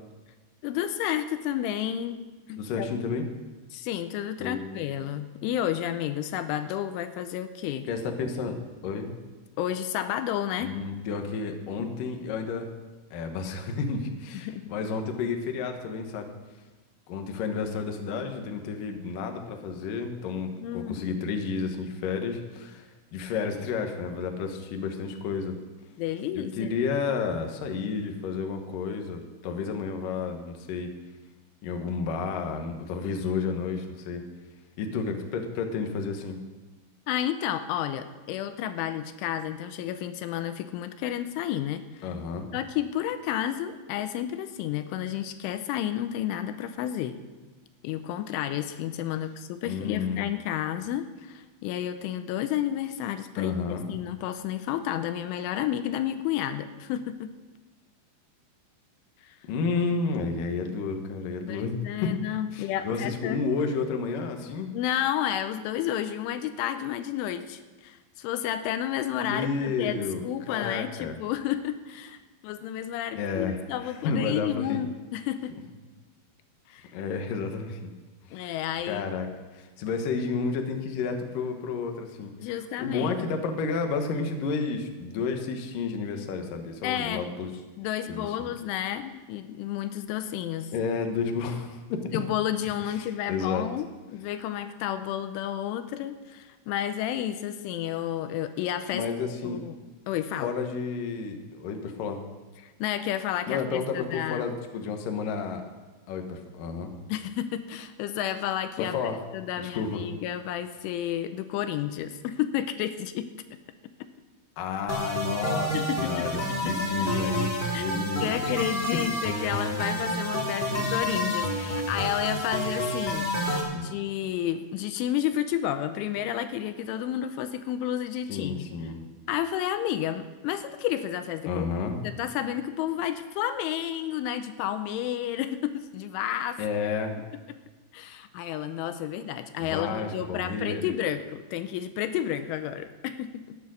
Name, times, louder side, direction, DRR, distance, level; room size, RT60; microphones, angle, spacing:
voice 1, 0.6-2.2 2.5-3.0 3.7-7.9 9.6-10.7 11.8-11.9 14.3-14.7 20.6-21.0 26.0-26.7 37.1-42.1 42.5-47.2 47.8-57.3 59.2-59.4 61.5-63.4 64.7-75.5 76.7-76.9 78.3-79.0 82.4-83.1 86.8-87.2 87.8-90.7 92.1-99.1 99.4-99.8 100.1-100.5 102.6-104.5 107.1-109.0 109.3-113.3 115.7-116.6 117.7-117.8 118.2-128.7 129.3-131.7 132.0-136.6 137.9-143.6, left 11 dB, 85° left, 10 dB, 3.1 m, -31 dB
voice 2, 2.6-3.3 4.4-4.8 7.9-8.6 8.8-9.1 10.6-12.7 13.1-16.3 17.1-25.6 26.3-30.9 31.6-34.2 34.8-36.4 42.0-42.5 49.6-50.3 53.4-53.9 59.5-61.7 62.0-62.1 62.5-64.7 69.1-71.2 73.2-73.6 74.0-74.8 76.9-77.9 78.2-78.6 78.8-79.3 79.5-82.3 82.8-87.5 88.1-88.3 90.7-92.0 93.0-93.7 98.9-99.6 100.4-102.2 103.5-105.6 106.1-106.9 108.8-109.2 109.6-110.0 114.6-117.5 117.8-118.5 120.7-121.0 123.7-123.8 128.3-129.0 131.5-132.0 136.6-137.2 139.6-140.9, left 5 dB, 65° left, 4 dB, 2.2 m, -31 dB
sound 1, 114.9-123.6, left 1 dB, 15° left, 2.0 m, -29 dB
15.5 x 10.5 x 6.3 m, 1.3 s
omnidirectional pair, 5.7 m